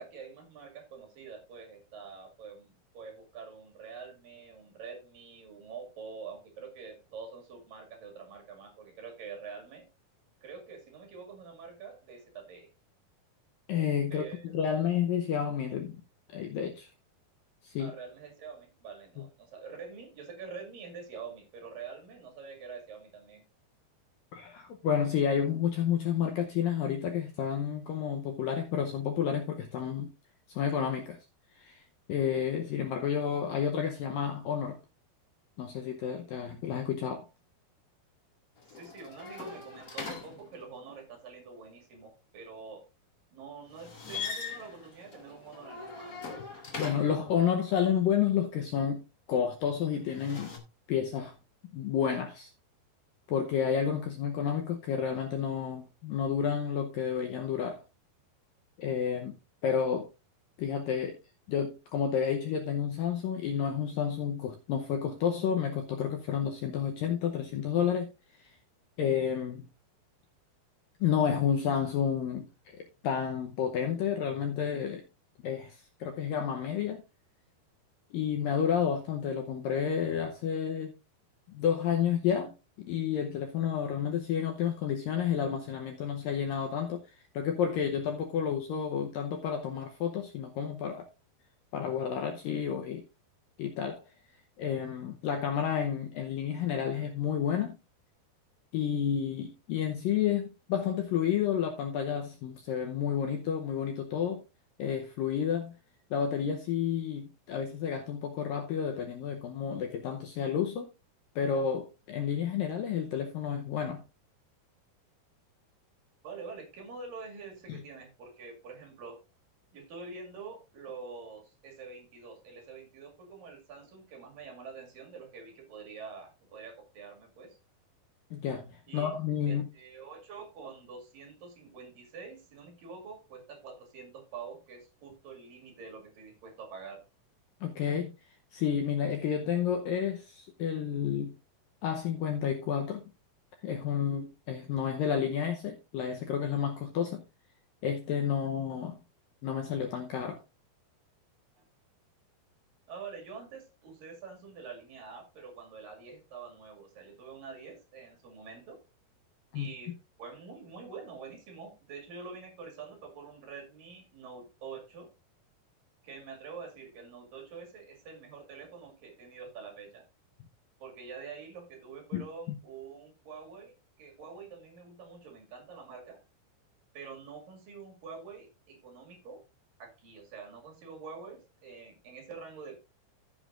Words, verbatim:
Aquí hay más marcas conocidas, pues está, puedes, puedes buscar un Realme, un Redmi, un Oppo, aunque creo que todos son submarcas de otra marca más, porque creo que Realme, creo que si no me equivoco es una marca de Z T E. Eh, creo que Eh, realmente es de Xiaomi, de, eh, de hecho. ah, Sí. Realme es de Xiaomi, vale, no, no sabe. Redmi, yo sé que Redmi es de Xiaomi, pero Realme no sabía que era de Xiaomi también. Bueno, sí, hay muchas, muchas marcas chinas ahorita que están como populares, pero son populares porque están, son económicas. Eh, sin embargo, yo, hay otra que se llama Honor. No sé si te, te la has escuchado. Sí, sí, un amigo me comentó hace poco que los Honor están saliendo buenísimos, pero no, no, he, te- no he tenido la oportunidad de tener un Honor en las manos. Bueno, los Honor salen buenos los que son costosos y tienen piezas buenas, porque hay algunos que son económicos que realmente no, no duran lo que deberían durar. Eh, pero fíjate, yo como te he dicho, yo tengo un Samsung y no es un Samsung, cos- no fue costoso, me costó creo que fueron doscientos ochenta trescientos dólares. Eh, no es un Samsung eh, tan potente, realmente es, creo que es gama media y me ha durado bastante. Lo compré hace dos años ya y el teléfono realmente sigue en óptimas condiciones. El almacenamiento no se ha llenado tanto. Creo que es porque yo tampoco lo uso tanto para tomar fotos, sino como para, para guardar archivos y, y tal. Em, la cámara en, en líneas generales es muy buena y, y en sí es bastante fluido. La pantalla s- se ve muy bonito, muy bonito todo, es fluida. La batería sí a veces se gasta un poco rápido dependiendo de cómo, de qué tanto sea el uso, pero en líneas generales el teléfono es bueno. Vale, vale, ¿qué modelo es ese que tienes? Porque, por ejemplo, yo estuve viendo los S veintidós. El S veintidós fue como el Samsung que más me llamó la atención de los que vi que podría, que podría costearme, pues. Ya, no, Y el mi- de ocho con doscientos cincuenta y seis, si no me equivoco, cuesta cuatrocientos pavos, que es justo el límite de lo que estoy dispuesto a pagar. ok. Sí, mira, el que yo tengo es el A cincuenta y cuatro. Es un, es- no es de la línea S, la S creo que es la más costosa. Este no, no me salió tan caro. Ah, vale, yo antes usé Samsung de la línea A, pero cuando el A diez estaba nuevo. O sea, yo tuve un A diez en su momento y fue muy, muy bueno, buenísimo. De hecho, yo lo vine actualizando fue por un Redmi Note ocho, que me atrevo a decir que el Note ocho S es el mejor teléfono que he tenido hasta la fecha. Porque ya de ahí los que tuve fueron un Huawei, que Huawei también me gusta mucho, me encanta la marca, pero no consigo un Huawei económico aquí. O sea, no consigo Huawei en, en ese rango de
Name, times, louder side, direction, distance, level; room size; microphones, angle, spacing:
voice 1, 0.0-9.9 10.4-12.7 14.1-14.8 17.8-23.4 38.7-42.9 43.3-46.5 116.2-119.2 119.7-127.6 128.9-129.1 129.5-137.0 151.6-151.7 152.9-158.8 159.6-165.1 166.0-170.1 170.8-173.7 174.0-176.2 176.9-179.4 179.8-182.8, right 5 dB, 60° right, 3.6 m, -46 dB
voice 2, 13.7-16.0 16.3-16.9 17.6-17.9 19.2-19.3 24.3-30.1 30.5-31.2 31.6-31.8 32.1-34.8 35.6-37.3 46.8-49.0 49.3-50.5 50.9-51.3 51.7-52.5 53.3-57.8 58.8-59.4 59.6-60.1 60.6-61.2 61.5-68.1 68.4-68.5 69.0-69.7 71.0-75.0 75.4-77.0 78.1-80.9 81.5-91.1 91.7-93.0 93.6-94.0 94.6-97.8 98.7-104.4 104.8-105.7 106.1-110.9 111.4-114.0 117.7-117.8 128.3-129.7 137.6-138.1 138.5-141.3 141.8-143.0 143.6-147.2 147.8-149.0 149.4-150.4 159.5-159.7 172.1-172.6, left 8 dB, 75° left, 2.1 m, -30 dB
sound 1, 38.6-40.9 43.7-47.3 49.9-50.6, left 4 dB, 45° left, 1.1 m, -41 dB
14.5 x 7.3 x 2.5 m
omnidirectional pair, 5.0 m